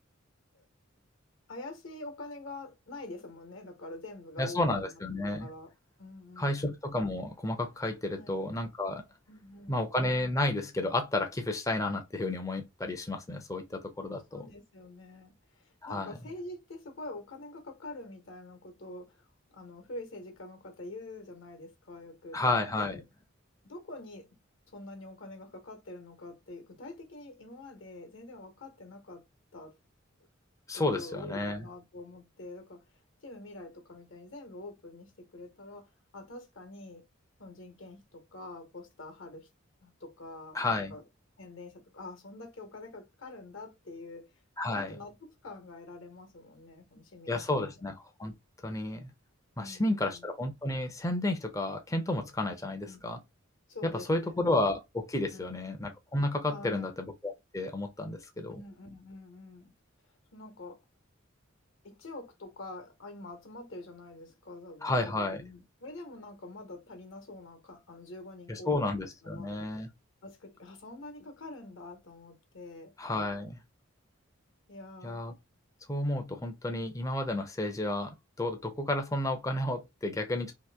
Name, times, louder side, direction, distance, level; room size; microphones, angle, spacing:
voice 1, 1.5-5.7 6.0-6.6 8.1-8.4 9.3-9.8 14.3-19.2 19.5-22.4 22.8-23.0 23.6-24.3 24.7-29.2 29.5-29.8 30.7-32.8 33.2-37.0 37.4-39.5 39.8-41.0 41.4-44.3 44.7-47.9 49.6-50.3 52.6-53.0 53.7-54.5 55.3-55.6 56.5-57.0 58.5-59.7 60.3-60.8 61.8-65.0 65.3-68.8 69.2-69.5 70.2-72.9 74.7-75.3, left 2 dB, 65° left, 1.0 m, -46 dB
voice 2, 4.4-5.5 6.4-9.0 9.7-14.4 15.8-16.1 22.3-23.0 30.7-31.6 40.5-40.9 44.6-45.0 47.3-48.3 48.6-49.1 49.6-53.2 53.8-58.6 64.8-65.4 68.5-69.9 73.0-73.6 75.0-75.3 75.9-80.5, left 2 dB, 15° left, 0.5 m, -31 dB
2.9 x 2.6 x 3.3 m
head